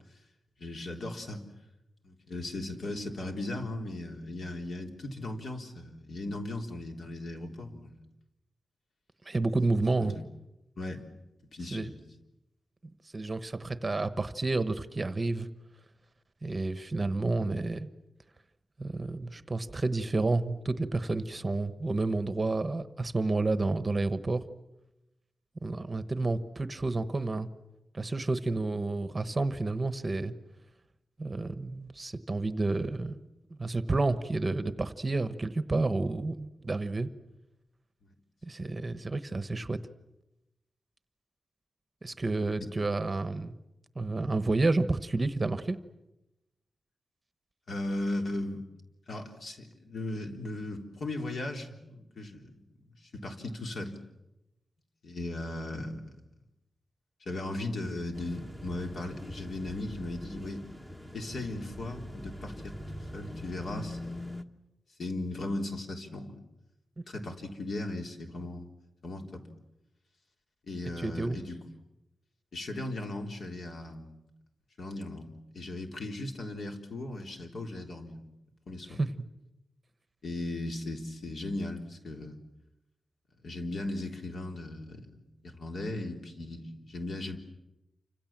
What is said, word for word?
J'adore ça. Donc, euh, c'est- ça, peut- ça paraît bizarre, hein, mais euh, il y a, il y a toute une ambiance. euh, Il y a une ambiance dans les, dans les aéroports. Moi, Il y a beaucoup de J'adore le truc. mouvements. Ouais. Et puis, C'est des, je- c'est des gens qui s'apprêtent à, à partir, d'autres qui arrivent. Et finalement, on est, je pense, très différents. Toutes les personnes qui sont au même endroit à, à ce moment-là dans, dans l'aéroport. On a, on a tellement peu de choses en commun. La seule chose qui nous rassemble finalement, c'est euh, cette envie de, enfin, ce plan qui est de, de partir quelque part ou d'arriver. Et c'est, c'est vrai que c'est assez chouette. Est-ce que tu as un, un voyage en particulier qui t'a marqué? Euh, alors, c'est le, le premier voyage que je, je suis parti tout seul. Et euh, j'avais envie de, de- on m'avait parlé, j'avais une amie qui m'avait dit, oui, essaye une fois de partir tout seul, tu verras, c'est c'est une, vraiment une sensation très particulière et c'est vraiment, vraiment top. Et, Et tu étais euh, et du où? coup, et je suis allé en Irlande, je suis allé à, je suis allé en Irlande et j'avais pris juste un aller-retour et je savais pas où j'allais dormir le premier soir. Et c'est c'est génial parce que j'aime bien les écrivains de, irlandais et puis j'aime bien, j'ai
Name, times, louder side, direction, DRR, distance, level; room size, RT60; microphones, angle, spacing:
voice 1, 0.6-1.4 2.0-7.9 10.0-10.1 10.8-11.0 11.5-12.0 47.7-48.6 49.1-53.9 55.0-56.0 57.3-60.6 61.1-62.7 63.1-64.3 65.0-66.4 67.1-68.7 69.0-69.4 70.7-71.6 72.5-74.2 74.8-78.2 78.7-79.0 80.2-82.4 83.4-85.2 85.4-87.4, left 2 dB, 55° left, 2 dB, 3.7 m, -37 dB
voice 2, 9.2-10.1 11.7-11.9 13.1-15.5 16.4-17.9 18.8-24.4 25.6-27.5 27.9-30.3 31.2-37.1 38.4-39.8 42.0-43.6 43.9-45.8 71.0-71.4 79.0-79.1, right 2 dB, 25° right, 12 dB, 1.1 m, -30 dB
sound 1, 58.1-64.4, left 1 dB, 10° left, 1.3 m, -43 dB
29.0 x 26.0 x 7.5 m, 0.94 s
wide cardioid pair, 160°, 0 cm